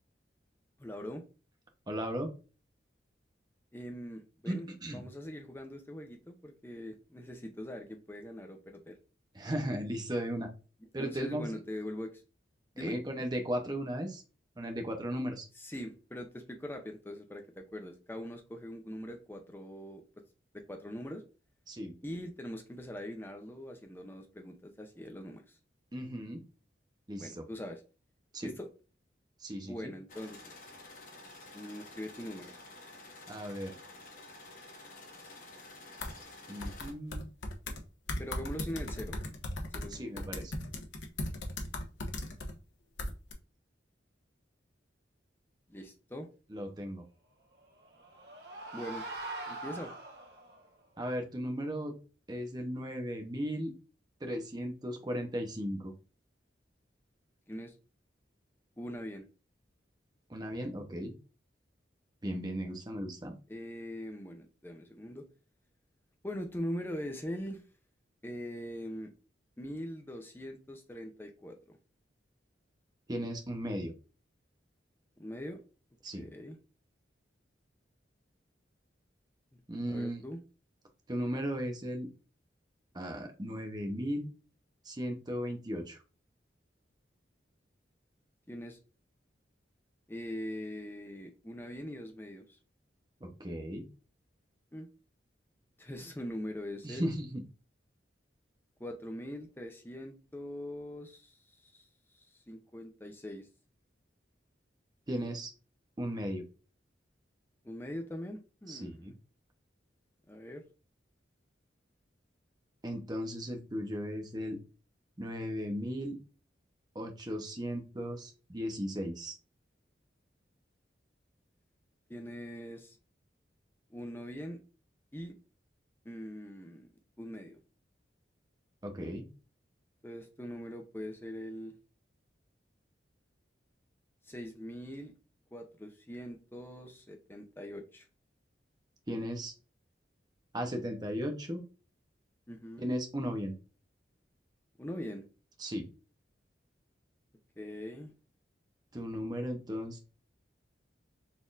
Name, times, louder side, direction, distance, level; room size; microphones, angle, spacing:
voice 1, 0.8-1.2 3.7-9.0 11.0-12.2 12.7-13.0 15.5-20.0 20.5-21.2 22.0-25.6 27.2-27.8 28.4-28.7 29.6-30.5 31.5-32.5 38.2-39.2 39.6-40.3 45.7-46.3 48.7-49.1 49.5-49.9 57.5-57.8 58.8-59.3 63.5-65.2 66.2-67.7 68.2-69.1 69.6-71.8 75.2-75.6 76.1-76.6 79.9-80.4 88.5-88.8 90.1-92.6 94.7-94.9 95.8-97.1 98.8-103.5 107.6-109.1 110.3-110.6 122.1-123.0 123.9-124.6 125.1-125.3 126.0-126.9 127.2-127.6 130.0-131.8 134.2-135.1 135.5-138.1 142.5-142.9 144.8-145.3 147.6-148.1, equal, 10° left, 0.5 m, -42 dB
voice 2, 1.9-2.3 4.5-5.0 9.3-10.5 10.9-11.5 12.8-14.2 14.6-15.4 21.7-21.9 25.9-26.4 27.1-27.4 28.3-28.5 29.4-29.9 33.3-33.7 36.5-37.3 39.9-40.5 46.5-47.0 51.0-51.9 52.3-53.7 54.2-55.9 60.3-61.1 62.2-63.3 73.1-73.9 76.0-76.3 79.7-80.2 81.1-82.1 82.9-84.3 84.8-86.0 93.2-93.8 96.8-97.4 105.1-105.5 106.0-106.4 108.7-109.1 112.8-114.6 115.2-116.2 116.9-119.3 128.8-129.3 139.1-139.5 140.5-141.6 142.8-143.5 145.6-145.8 148.9-150.0, equal, 20° right, 0.8 m, -36 dB
sound 1, 30.1-36.9, left 2 dB, 45° left, 1.3 m, -51 dB
sound 2, 36.0-36.1 36.6-37.8 38.1-42.5 43.0-43.3, left 1 dB, 80° left, 1.0 m, -37 dB
sound 3, 47.6-50.6, right 2 dB, 65° right, 1.1 m, -42 dB
4.2 x 3.6 x 2.4 m
head